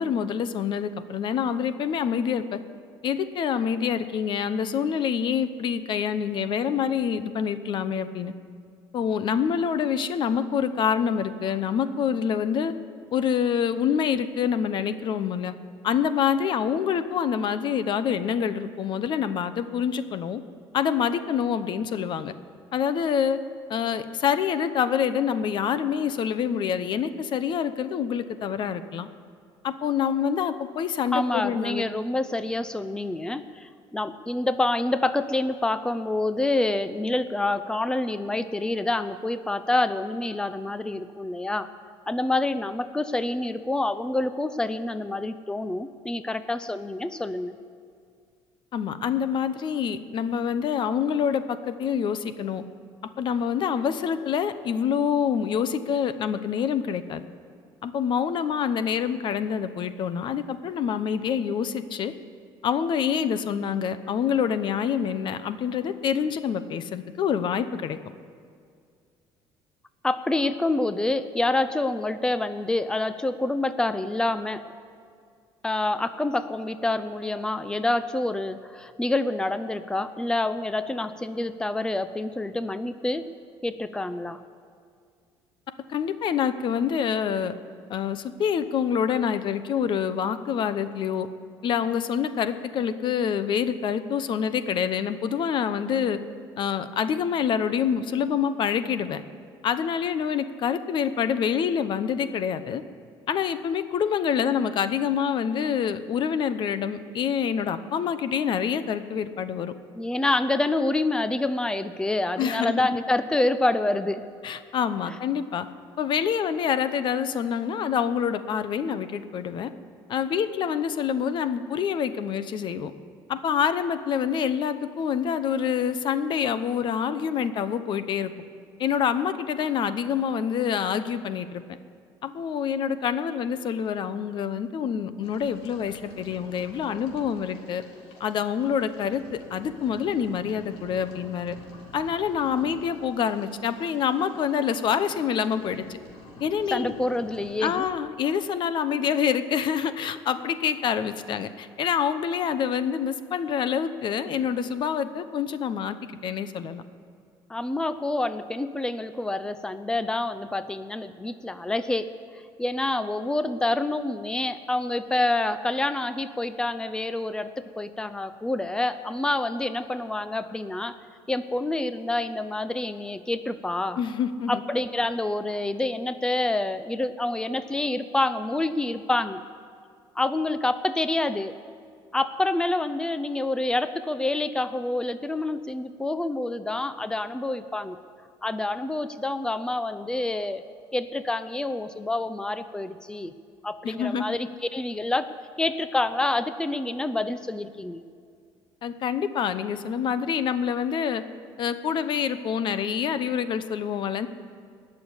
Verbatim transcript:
அவர் முதல்ல சொன்னதுக்கு அப்புறம் தான். ஏன்னா, அவர் எப்பயுமே அமைதியா இருப்பார். "எதுக்கு அமைதியா இருக்கீங்க? அந்த சூழ்நிலைய ஏன் இப்படி கையாண்டீங்க? வேற மாரி இது பண்ணியிருக்கலாமே" அப்படின்னு. இப்போ நம்மளோட விஷயம் நமக்கு ஒரு காரணம் இருக்கு. நமக்கு இதுல வந்து ஒரு உண்மை இருக்கு நம்ம நினைக்கிறோம்ல. அந்த மாதிரி அவங்களுக்கும் அந்த மாதிரி ஏதாவது எண்ணங்கள் இருக்கும். முதல்ல நம்ம அத புரிஞ்சுக்கணும். அத மதிக்கணும் அப்படின்னு சொல்லுவாங்க. அதாவது அ சரி எது, தவறு எதுன்னு நம்ம யாருமே சொல்லவே முடியாது. எனக்கு சரியா இருக்கிறது உங்களுக்கு தவறா இருக்கலாம். அப்போ நம்ம வந்து அப்ப போய் சண்ட ஆமா. நீங்க போடுறதுனால ரொம்ப சரியா சொன்னீங்க. நம் இந்த ப இந்த பக்கத்துலேருந்து பார்க்கும்போது நிழல் கா கானல் நீர் மாரி தெரியிறது. அங்க போய் பார்த்தா அது ஒண்ணுமே இல்லாத மாதிரி இருக்கும் இல்லையா? அந்த மாதிரி நமக்கும் சரின்னு இருக்கும். அவங்களுக்கும் சரின்னு அந்த மாதிரி தோணும். நீங்க கரெக்ட்டா சொன்னீங்க. சொல்லுங்க. ஆமா. அந்த மாதிரி நம்ம வந்து அவங்களோட பக்கத்தையும் யோசிக்கணும். அப்ப நம்ம வந்து அவசரத்துல இவ்ளோ யோசிக்க நமக்கு நேரம் கிடைக்காது. அப்போ மௌனமா அந்த நேரம் கடந்து அத போயிட்டோம்னா, அதுக்கப்புறம் நம்ம அமைதியா யோசிச்சு, அவங்க ஏன் இத சொன்னாங்க? அவங்களோட நியாயம் என்ன? அப்படின்றத தெரிஞ்சு நம்ம பேசுறதுக்கு ஒரு வாய்ப்பு கிடைக்கும். அப்படி இருக்கும்போது, யாராச்சும் உங்கள்ட்ட வந்து அதாச்சும் குடும்பத்தார் இல்லாம, அ அக்கம் பக்கம் வீட்டார் மூலியமா ஏதாச்சும் ஒரு நிகழ்வு நடந்திருக்கா? இல்ல அவங்க ஏதாச்சும் நான் செஞ்சது தவறு அப்படின்னு சொல்லிட்டு மன்னிப்பு கேட்டுருக்காங்களா? அப்ப கண்டிப்பா எனக்கு வந்து அ சுத்தி இருக்கவங்களோட நான் இதுவரைக்கும் ஒரு வாக்குவாதத்திலயோ, இல்ல அவங்க சொன்ன கருத்துக்களுக்கு வேறு கருத்தோ சொன்னதே கிடையாது. ஏன்னா பொதுவா நான் வந்து அ அதிகமா எல்லாரோடையும் சுலபமா பழகிடுவேன். அதனாலயோ என்னவோ எனக்கு கருத்து வேறுபாடு வெளியில வந்ததே கிடையாது. ஆனா எப்பவுமே குடும்பங்கள்ல தான் நமக்கு அதிகமா வந்து உறவினர்களிடம், ஏன் என்னோட அப்பா, அம்மா கிட்டயே நெறைய கருத்து வேறுபாடு வரும். ஏன்னா, அங்க தானே உரிமை அதிகமா இருக்கு. அதனால தான் அங்க கருத்து வேறுபாடு வருது. ஆமா, கண்டிப்பா. இப்ப வெளிய வந்து யாராவது ஏதாவது சொன்னாங்கன்னா, அது அவங்களோட பார்வைன்னு நான் விட்டுட்டு போயிடுவேன். அ வீட்ல வந்து சொல்லும்போது நம்ம புரிய வைக்க முயற்சி செய்வோம். அப்ப ஆரம்பத்துல வந்து எல்லாத்துக்கும் வந்து அது ஒரு சண்டையாவோ, ஒரு ஆர்கியூமென்ட்டாவோ போயிட்டே இருக்கும். என்னோட அம்மா கிட்ட தான் நான் அதிகமா வந்து ஆர்கியூ பண்ணிட்டு இருப்பேன். அப்போ என்னோட கணவர் வந்து சொல்லுவாரு, "அவங்க வந்து உன் உன்னோட எவ்ளோ வயசுல பெரியவங்க, எவ்ளோ அனுபவம் இருக்கு. அது அவங்களோட கருத்து. அதுக்கு முதல்ல நீ மரியாதை குடு" அப்படின்னுவாரு. அதனால நான் அமைதியா போக ஆரம்பிச்சுட்டேன். அப்புறம் எங்க அம்மாக்கு வந்து அதில சுவாரஸ்யம் இல்லாம போயிடுச்சு. "என்ன நீ சண்டை போடுறதுலயே. ஆ எது சொன்னாலும் அமைதியாவே இருக்க" அப்படி கேட்க ஆரம்பிச்சுட்டாங்க. ஏன்னா அவங்களே அத வந்து மிஸ் பண்ற அளவுக்கு என்னோட சுபாவத்த கொஞ்சம் நான் மாத்திக்கிட்டேன்னே சொல்லலாம். அம்மாக்கும், அந்த பெண் பிள்ளைங்களுக்கும் வர்ற சண்டை தான் வந்து பார்த்தீங்கன்னா, அந்த வீட்ல அழகே. ஏன்னா, ஒவ்வொரு தருணமுமே அவங்க இப்ப கல்யாணம் ஆகி போயிட்டாங்க, வேறு ஒரு இடத்துக்கு போயிட்டாங்கன்னா கூட, அம்மா வந்து என்ன பண்ணுவாங்க அப்டின்னா, "என் பொண்ணு இருந்தா இந்த மாதிரி என்னைய கேட்டுருப்பா." அப்படிங்கிற அந்த ஒரு இது எண்ணத்த இரு அவங்க எண்ணத்திலேயே இருப்பாங்க, மூழ்கி இருப்பாங்க. அவங்களுக்கு அப்ப தெரியாது. அப்புறமேல வந்து நீங்க ஒரு இடத்துக்கோ, வேலைக்காகவோ, இல்ல திருமணம் செஞ்சு போகும்போது தான் அத அனுபவிப்பாங்க. அத அனுபவிச்சு தான் உங்க அம்மா வந்து கேட்டுருக்காங்க. "ஏன் உன் சுபாவம் மாறி போயிடுச்சு?" அப்படிங்கிற மாதிரி கேள்விகள்லாம் கேட்டுருக்காங்களா? அதுக்கு நீங்க என்ன பதில் சொல்லியிருக்கீங்க? அ கண்டிப்பா. நீங்க சொன்ன மாதிரி நம்மள வந்து அ கூடவே இருப்போம். நெறைய அறிவுரைகள் சொல்லுவோம். வள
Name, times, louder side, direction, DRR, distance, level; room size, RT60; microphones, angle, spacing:
voice 1, 0.0-2.6 3.0-8.3 8.9-12.7 13.1-15.5 15.8-20.4 20.7-22.3 22.7-23.4 23.7-29.1 29.6-31.8 48.7-52.6 53.2-57.2 57.8-62.1 62.6-68.0 85.9-87.5 87.9-91.3 91.6-96.2 96.6-99.2 99.6-102.8 103.3-109.7 112.4-112.7 114.4-115.7 116.0-119.7 120.1-122.9 123.3-128.3 128.8-131.6 132.2-137.8 138.2-141.6 141.9-146.0 146.4-146.9 147.6-156.0 156.2-156.8 174.0-174.6 193.8-194.2 198.8-201.2 201.6-204.3, left 8 dB, 55° left, 12 dB, 0.9 m, -26 dB
voice 2, 31.1-41.7 42.1-47.6 70.0-74.6 75.6-83.3 83.6-84.4 110.0-114.3 115.1-115.2 146.7-147.9 157.5-162.1 162.6-171.0 171.3-174.0 174.5-179.4 180.2-181.5 182.1-188.0 188.4-190.6 190.9-193.3 193.6-195.3 195.6-198.0, left 2 dB, 10° left, 12 dB, 0.6 m, -27 dB
sound 1, 135.2-147.8, left 2 dB, 70° left, 2.7 m, -48 dB
19.0 x 6.9 x 9.7 m, 2.2 s
cardioid pair, 100°, 9 cm